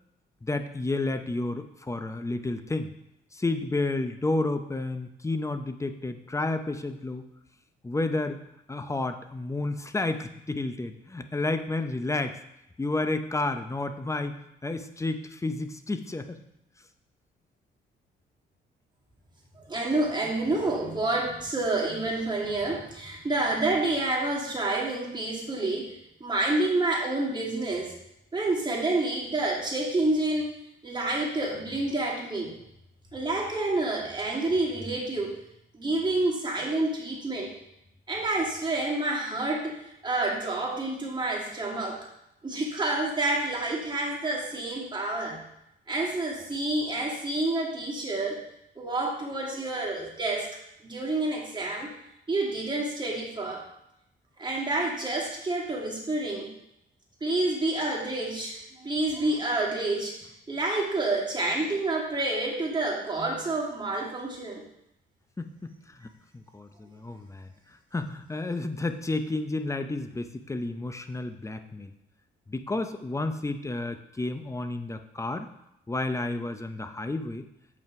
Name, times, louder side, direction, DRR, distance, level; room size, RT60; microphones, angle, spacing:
voice 1, 0.4-2.9 3.3-7.2 7.8-8.4 8.7-12.4 12.8-14.3 14.6-16.4 65.4-71.9 72.5-75.5 75.9-77.5, left 2 dB, 15° left, 8 dB, 0.7 m, -31 dB
voice 2, 19.6-27.9 28.3-30.5 30.8-32.5 33.1-35.4 35.7-37.5 38.1-42.0 42.4-45.4 45.9-48.4 48.8-50.5 50.8-51.9 52.3-53.6 54.4-56.5 57.2-64.6, right 2 dB, 20° right, -3 dB, 2.3 m, -28 dB
7.2 x 5.6 x 4.7 m, 0.81 s
cardioid pair, 90°, 20 cm